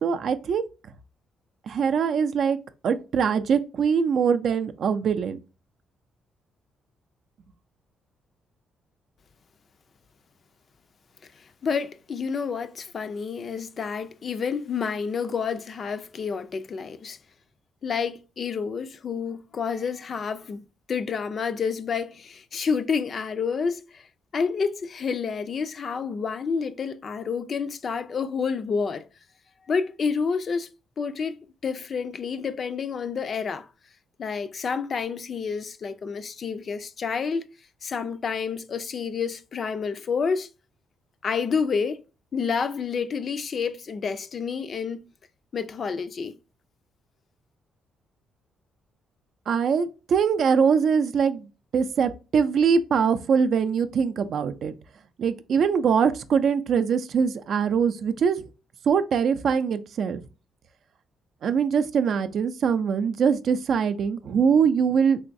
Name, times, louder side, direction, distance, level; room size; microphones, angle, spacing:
voice 1, 0.0-0.6 1.7-2.6 2.8-5.4 49.5-51.5 51.7-54.7 55.2-58.4 58.9-60.2 61.4-65.2, right 6 dB, 60° right, 0.4 m, -23 dB
voice 2, 11.4-17.2 17.8-24.1 24.3-29.0 29.7-30.7 31.0-31.4 31.6-33.7 34.2-37.4 37.8-40.5 41.2-42.0 42.3-45.0 45.5-46.4, left 5 dB, 50° left, 0.4 m, -29 dB
3.4 x 3.0 x 2.5 m
cardioid pair, 90°, 0 cm